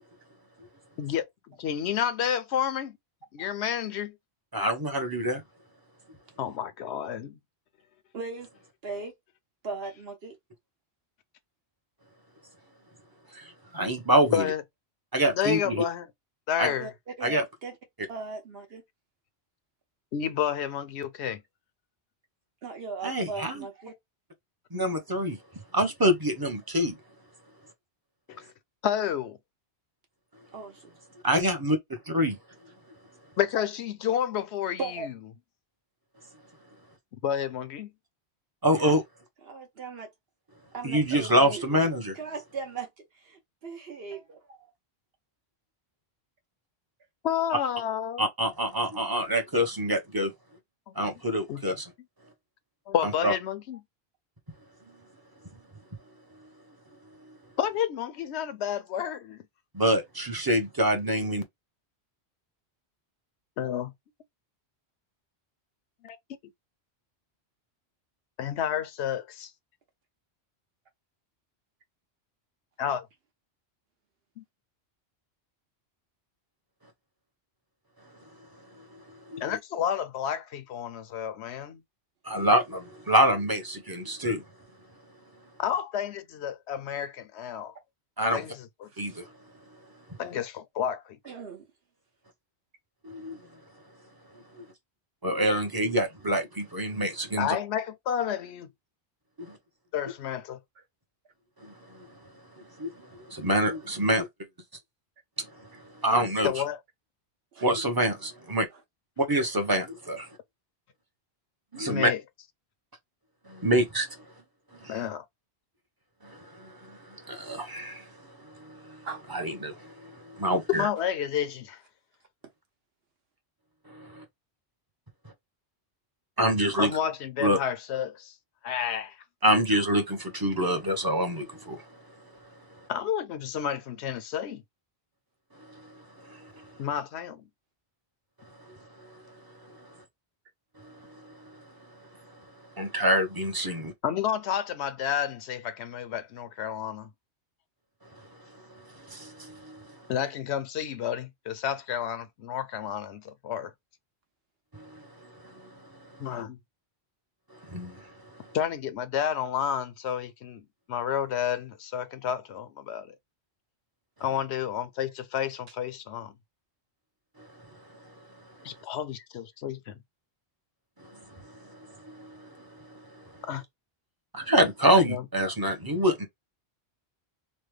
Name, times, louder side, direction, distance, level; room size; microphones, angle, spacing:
voice 1, 1.0-3.0 3.3-4.2 6.4-7.4 14.3-14.6 15.3-16.1 16.5-16.9 20.1-21.4 28.3-28.5 28.8-29.4 33.4-35.1 37.2-37.9 47.2-48.2 50.9-51.0 51.5-51.6 52.9-53.8 57.6-59.4 63.6-63.9 66.0-66.2 68.4-69.5 72.8-73.1 74.4-74.5 79.4-81.8 85.6-87.7 88.3-88.9 90.2-91.2 97.4-98.7 99.9-100.6 106.4-106.8 111.9-112.2 114.9-115.2 120.7-121.8 126.8-128.3 128.6-129.2 132.9-134.6 136.8-137.5 144.0-147.1 150.1-153.7 156.2-156.6 158.5-163.1 164.2-166.3 168.6-170.0 173.4-173.6 175.0-175.2, left 9 dB, 80° left, 0.9 m, -30 dB
voice 2, 4.5-5.4 13.3-14.4 15.1-15.8 16.6-16.7 17.2-17.4 23.0-23.7 24.7-25.4 25.7-27.0 31.2-32.4 38.6-39.0 40.8-42.1 48.2-50.3 51.0-51.9 53.0-53.3 59.7-61.4 79.3-79.4 82.2-84.4 88.2-88.4 89.0-89.3 93.0-93.4 94.6-94.7 95.2-97.6 99.4-99.6 101.6-101.7 102.8-104.3 105.4-105.5 106.0-106.5 107.6-108.7 109.2-110.3 111.7-112.1 113.5-114.1 114.8-115.0 116.2-118.0 118.4-119.0 119.3-120.9 123.9-124.2 126.4-126.9 127.4-127.6 129.4-131.8 135.7-135.8 136.3-136.6 140.8-141.6 142.8-143.9 148.9-149.9 154.7-155.1 155.4-155.6 157.6-158.1 167.4-167.5 171.1-172.6 173.1-173.2 174.3-176.3, equal, 25° right, 0.7 m, -26 dB
voice 3, 8.1-8.5 8.8-9.1 9.6-10.3 16.7-16.9 17.2-17.8 18.1-18.8 22.6-23.9 30.5-30.7 34.8-35.1 38.7-39.0 39.5-40.1 40.7-41.9 42.1-42.9 43.2-44.6 88.9-89.2 91.2-91.6 107.5-107.7 119.0-119.5, right 4 dB, 65° right, 1.2 m, -38 dB
3.2 x 2.1 x 3.1 m
omnidirectional pair, 1.1 m